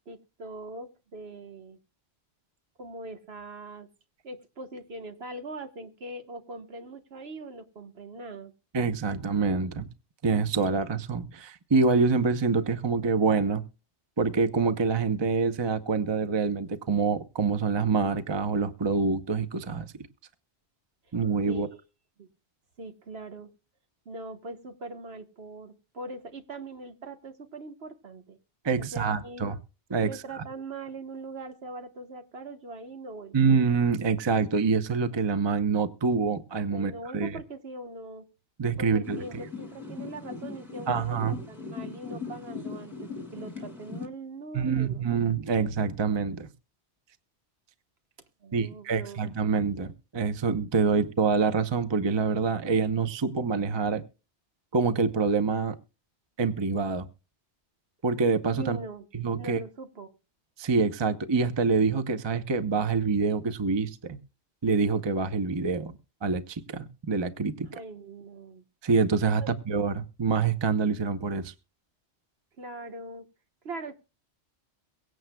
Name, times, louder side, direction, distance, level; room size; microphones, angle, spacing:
voice 1, 0.1-1.8 2.8-3.9 4.2-8.5 21.5-21.8 22.2-22.3 22.8-23.5 24.0-28.4 28.8-29.4 30.0-33.4 36.7-38.2 38.8-45.0 48.4-49.2 58.6-59.0 59.4-60.1 67.7-68.6 69.4-69.5 72.6-73.3 73.6-73.9, right 2 dB, 65° right, 1.5 m, -41 dB
voice 2, 8.7-9.9 10.2-13.6 14.2-19.9 21.1-21.7 28.6-29.6 29.9-30.1 33.3-37.4 38.6-39.2 40.9-41.4 44.5-46.5 48.5-54.0 54.7-55.8 56.4-57.1 58.0-58.8 59.1-59.6 60.6-64.2 64.6-65.9 66.2-67.8 68.8-71.5, right 5 dB, 30° right, 0.7 m, -26 dB
Heart monitor floor Noise, 39.0-44.1, left 4 dB, ahead, 2.0 m, -39 dB
23.0 x 7.8 x 2.2 m
omnidirectional pair, 1.1 m